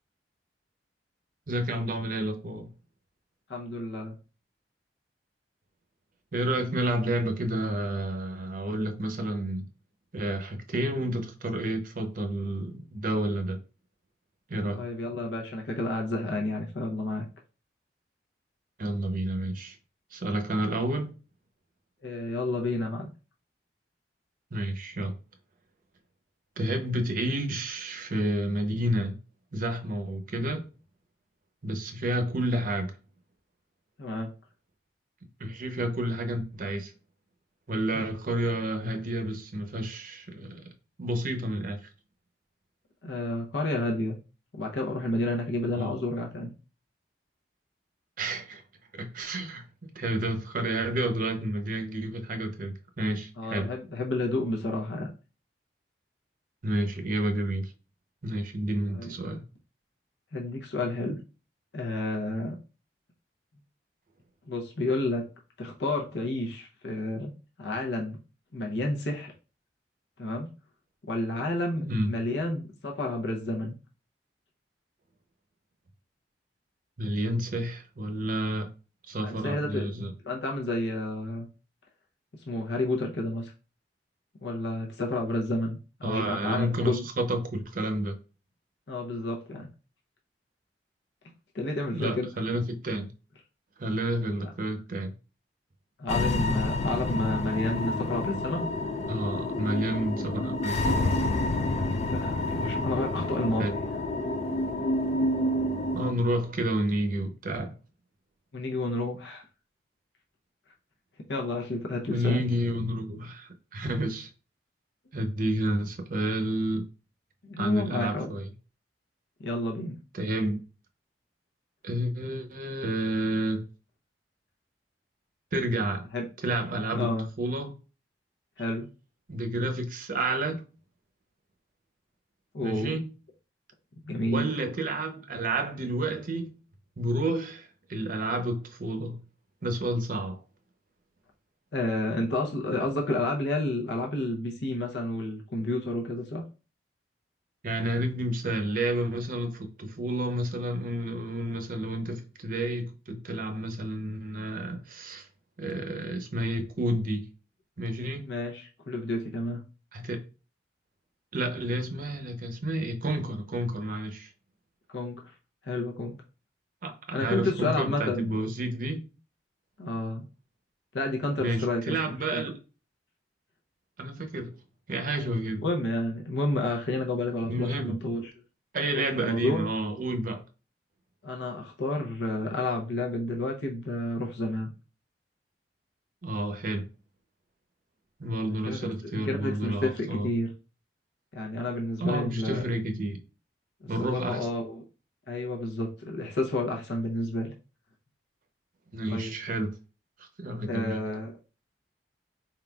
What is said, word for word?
ازيك يا عبد، عامل ايه الاخبار؟ الحمد لله. ايه رايك نلعب لعبه كده؟ اقول لك مثلا آه، حاجتين وانت تختار ايه تفضل، ده ولا ده؟ ايه رايك؟ طيب يلا يا باشا، انا كده كده قاعد زهقان يعني فيلا معاك. يلا بينا، ماشي. اسالك انا الاول. إيه يلا بينا يا معلم. ماشي، يلا. تحب تعيش في مدينه زحمه وكده بس فيها كل حاجه، تمام. ماشي، فيها كل حاجه انت عايزها، ولا قريه هاديه بس ما فيهاش آه، بسيطه من الاخر؟ آه قرية هادية، وبعد كده اروح المدينة هناك اجيب اللي انا عاوزه وارجع تاني. تحب تبقى في قرية هادية وتغير من المدينة تجيب الحاجة وترجع؟ ماشي، اه انا حلو. بحب بحب الهدوء بصراحة يعني. ماشي، إجابة جميلة. ماشي، اديني أنت طيب سؤال. هديك سؤال حلو. آه بص بيقول لك تختار تعيش في عالم مليان سحر، تمام، ولا عالم مم. مليان سفر عبر الزمن؟ مليان سحر ولا سفر السحر ده عبر ت- الزمن؟ تبقى انت عامل زي آه، اسمه هاري بوتر كده مثلا، ولا تسافر عبر الزمن او يبقى اه، في يعني عالم ممكن طب. أسقطك والكلام ده. اه بالظبط يعني. انت ليه تعمل فيها لا، كده؟ خلينا في التاني. خلينا في الاختيار التاني. عالم عالم مليان سفر عبر الزمن. اه، مليان سفر عبر الزمن. مش انا غير اخطاء الماضي حلو. اه، نروح كده ونيجي وبتاع. ونيجي ونروح. يلا هات لي هات لي سؤال. ونيجي ونروح. ماشي. أديك أنا سؤال عن يلا معاك الألعاب اهو. شوية. يلا بينا. تحب آه، ترجع احب. تلعب ألعاب اه الطفولة حلو. بجرافيكس أعلى، اوه. ماشي، جميل. ولا تلعب ألعاب دلوقتي بروح الألعاب الطفولة؟ ده سؤال صعب. آه، انت اصل قصدك الالعاب اللي هي الالعاب البي سي مثلا والكمبيوتر وكده صح؟ يعني هندي مثال لعبة مثلا في الطفولة، مثلا قول قول مثلا لو أنت في ابتدائي كنت بتلعب مثلا آه، آه، اسمها إيه، كود دي، ماشي. ماشي، كل اوف ديوتي تمام. هت... لا، اللي هي اسمها لا كان اسمها إيه، كونكر كونكر معلش. كونكر. حلو كونكر. انا فهمت عارف السؤال كونكر بتاعت عامة. البوازيك دي. اه لا دي كانتر ماشي، سترايك بس تلعب مش بقى كونكر. ال- أنا فاكر هي حاجة شبه كده. المهم يعني المهم آه خلينا اجاوب عليك على طول عشان ما المهم، نطولش. أي نطولش في لعبة قديمة، الموضوع. أه قول بقى. انا اختار آه، العب لعبة دلوقتي بروح زمان. أه، حلو. برضه نفس الجرافيكس الاختيار الجرافيكس برضه مش لو تفرق هختار. كتير. يعني انا بالنسبة أه، لي مش ال- تفرق كتير. بنروح الصراحة أحسن. اه. ايوه بالظبط، الاحساس هو الاحسن بالنسبة لي. طيب. ماشي، حلو. اختيار جميل. آه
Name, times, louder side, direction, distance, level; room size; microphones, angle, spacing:
voice 1, 1.5-2.7 6.3-9.7 10.1-13.6 14.5-14.8 18.8-19.8 20.1-21.1 24.5-25.1 26.6-29.2 29.5-30.6 31.6-32.9 35.4-36.9 37.7-40.6 41.0-41.9 45.7-46.0 48.2-48.6 49.0-53.7 56.6-57.7 58.2-59.4 71.8-72.2 77.0-78.7 79.1-80.1 86.0-88.2 91.9-93.1 93.8-95.1 99.1-101.0 103.6-103.8 105.9-107.7 112.1-114.3 115.1-116.8 117.6-118.5 120.1-120.6 121.8-123.7 125.5-126.0 126.4-127.7 129.3-130.6 132.6-133.1 134.2-136.5 137.0-139.2 139.6-140.4 147.6-155.3 155.6-157.3 157.8-158.3 159.9-160.2 161.3-164.3 166.8-169.1 171.4-172.6 174.0-174.6 174.9-175.6 177.4-178.0 178.7-180.4 186.2-186.8 188.2-190.3 192.0-193.2 193.9-194.5 198.9-199.7 200.2-201.0, right 1 dB, 50° right, 0.7 m, -30 dB
voice 2, 3.5-4.1 14.8-17.2 22.0-23.1 34.0-34.3 37.9-38.1 43.0-44.2 44.5-46.5 53.4-55.1 58.9-59.1 60.3-61.2 61.7-62.5 64.5-65.2 65.6-67.3 67.6-68.2 68.5-69.3 70.2-70.5 71.0-73.7 79.2-79.9 80.2-81.5 82.3-83.5 84.4-87.1 88.9-89.7 91.5-92.3 94.4-94.5 96.0-98.7 101.7-103.7 108.5-109.4 111.3-112.4 117.4-118.3 119.4-120.0 126.1-126.2 126.9-127.3 128.6-128.9 132.5-133.0 134.0-134.5 141.7-146.4 158.2-159.6 164.9-165.3 165.6-166.1 167.1-168.4 169.8-170.2 170.9-172.4 175.6-178.3 178.9-179.6 181.2-184.7 188.5-190.5 191.3-192.6 193.8-194.8 195.3-197.5 199.1-199.3 200.7-201.3, left 2 dB, 70° left, 0.7 m, -30 dB
sound 1, 96.1-106.1, left 2 dB, 40° left, 0.4 m, -28 dB
4.3 x 3.8 x 2.3 m
head